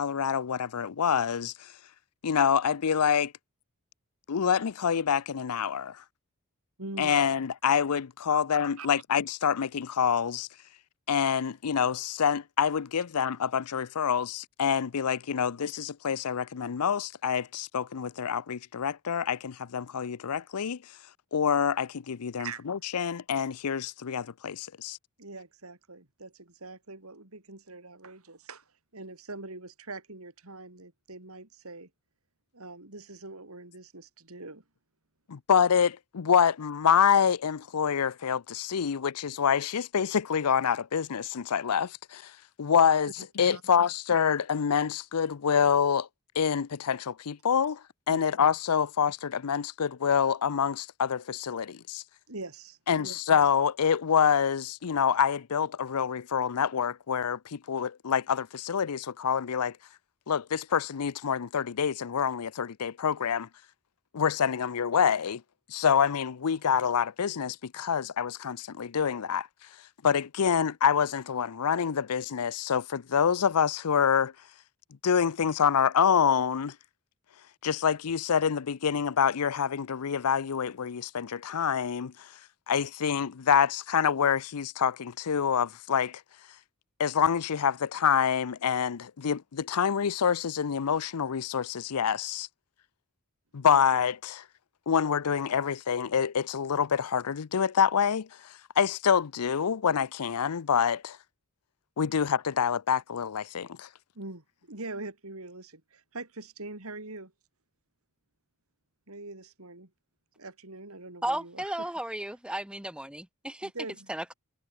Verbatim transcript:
Colorado, whatever it was, you know, I'd be like, let me call you back in an hour. Mm. And I would call them, like I'd start making calls and, you know, send, I would give them a bunch of referrals and be like, you know, this is a place I recommend most. I've spoken with their outreach director. I can have them call you directly, or I can give you their information, and here's three other places. Yeah, exactly. That's exactly what would be considered outrageous. And if somebody was tracking your time, they, they might say, um, this isn't what we're in business to do. But it, what my employer failed to see, which is why she's basically gone out of business since I left, was it fostered immense goodwill in potential people, and it also fostered immense goodwill amongst other facilities. Yes. And yes. So it was, you know, I had built a real referral network where people would, like other facilities would call and be like, look, this person needs more than thirty days and we're only a thirty day program. We're sending them your way. So, I mean, we got a lot of business because I was constantly doing that. But again, I wasn't the one running the business. So for those of us who are doing things on our own, just like you said in the beginning about you're having to reevaluate where you spend your time, I think that's kind of where he's talking too of like, as long as you have the time and the the time resources and the emotional resources, yes. But when we're doing everything, it, it's a little bit harder to do it that way. I still do when I can, but we do have to dial it back a little, I think. Mm. Yeah, we have to be realistic. Hi, Christine. How are you? How are you this morning? Afternoon? I don't know where Oh, you are. hello. How are you? I'm in the morning. It's Good. ten o'clock.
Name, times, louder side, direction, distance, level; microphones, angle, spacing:
voice 1, 0.0-1.7 2.2-3.3 4.3-6.0 7.0-10.5 11.1-20.9 21.3-25.0 35.3-46.1 46.4-52.0 52.9-59.8 60.3-63.5 64.1-65.4 65.7-69.5 70.0-74.3 75.0-76.8 77.6-82.3 82.7-86.2 87.0-92.5 93.5-94.4 94.9-101.2 102.0-103.9, left 7 dB, 85° left, 0.6 m, -26 dB
voice 2, 6.8-7.2 8.3-8.4 8.8-8.9 22.4-22.6 25.2-28.6 28.9-31.9 32.5-34.6 43.2-43.6 48.1-48.2 52.3-53.2 104.1-107.3 109.1-109.9 110.4-111.9 113.6-114.1, right 3 dB, 70° right, 4.3 m, -43 dB
voice 3, 111.2-113.7 114.1-114.3, right 1 dB, 5° right, 1.1 m, -34 dB
head